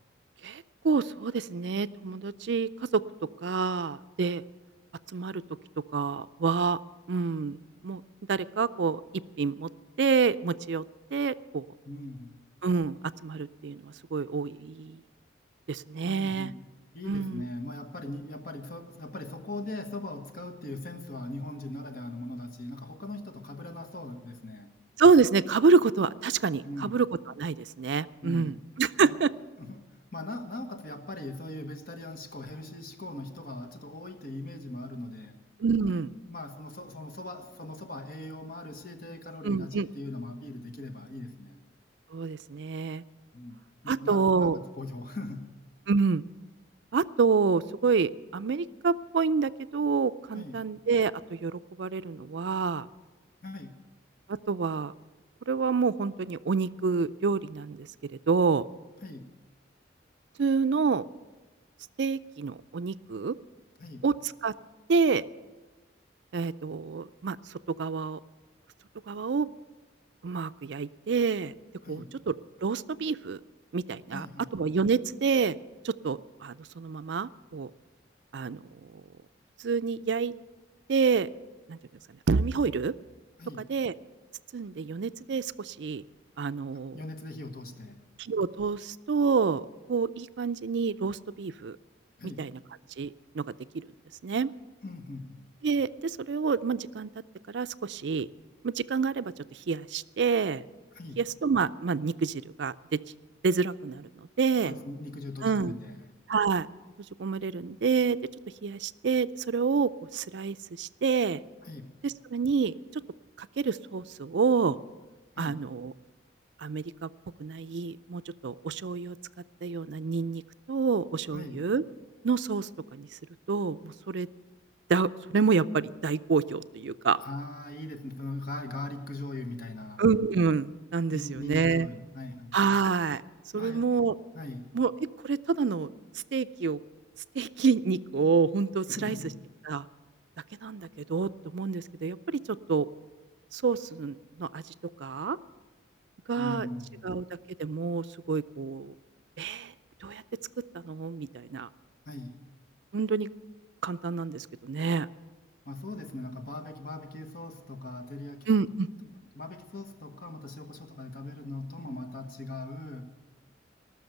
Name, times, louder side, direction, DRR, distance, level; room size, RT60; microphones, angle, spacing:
voice 1, 0.4-3.0 3.4-4.4 5.1-5.4 5.9-6.8 7.1-7.6 7.8-8.0 8.3-9.0 9.4-9.7 10.0-10.8 11.1-11.6 12.6-15.0 15.7-16.5 17.1-17.4 25.0-27.1 27.4-29.3 35.6-36.1 39.4-39.9 42.1-43.0 43.9-44.6 45.9-46.2 46.9-52.9 54.5-54.9 55.5-57.9 58.3-58.7 60.4-61.0 62.0-63.3 64.0-64.1 64.4-64.5 64.9-65.2 66.3-67.4 67.8-68.2 69.1-69.5 70.2-71.5 71.9-72.3 72.6-73.4 73.7-74.3 74.5-75.6 75.8-77.7 78.3-78.6 79.6-80.3 80.9-81.3 81.7-81.8 82.3-82.9 83.7-83.9 84.5-86.0 86.4-87.0 88.2-89.6 89.9-91.8 92.4-92.5 93.0-93.5 93.7-93.8 94.2-94.5 95.6-97.1 97.5-98.3 98.6-99.3 99.7-100.6 101.2-103.0 103.4-104.1 104.4-104.7 105.4-105.7 106.3-106.7 107.2-108.2 108.6-111.4 112.0-112.7 113.4-114.8 115.4-115.9 116.6-117.1 117.4-119.2 119.6-120.4 120.7-121.8 122.2-123.1 123.5-124.3 124.9-127.2 130.0-131.9 132.5-133.2 133.5-134.1 134.7-134.9 135.2-135.9 136.3-136.8 137.4-139.2 139.7-139.9 140.6-142.4 142.7-142.9 143.5-144.6 145.0-145.4 146.3-146.7 147.0-147.2 147.6-148.9 149.4-149.7 150.0-150.2 150.8-151.7 152.9-153.3 153.8-155.1 158.5-158.9, right 5 dB, 70° right, 14 dB, 0.4 m, -27 dB
voice 2, 11.8-12.4 16.0-16.5 16.9-24.7 26.6-27.0 28.2-28.6 29.0-29.2 29.6-29.9 30.1-35.4 36.3-41.6 43.3-43.6 43.8-45.5 50.3-50.6 53.4-53.8 59.0-59.3 63.8-64.0 71.8-72.1 74.1-74.5 83.4-83.7 86.9-88.0 92.2-92.5 94.8-95.5 100.9-101.2 104.6-106.0 111.6-111.9 115.3-115.6 121.3-121.6 127.2-130.0 131.1-132.6 133.5-133.8 134.3-134.7 138.9-139.4 146.4-147.1 152.1-152.4 155.6-158.5 159.0-159.1 159.3-163.1, left 2 dB, 50° left, 6 dB, 1.3 m, -40 dB
19.0 x 6.5 x 9.2 m, 1.2 s
head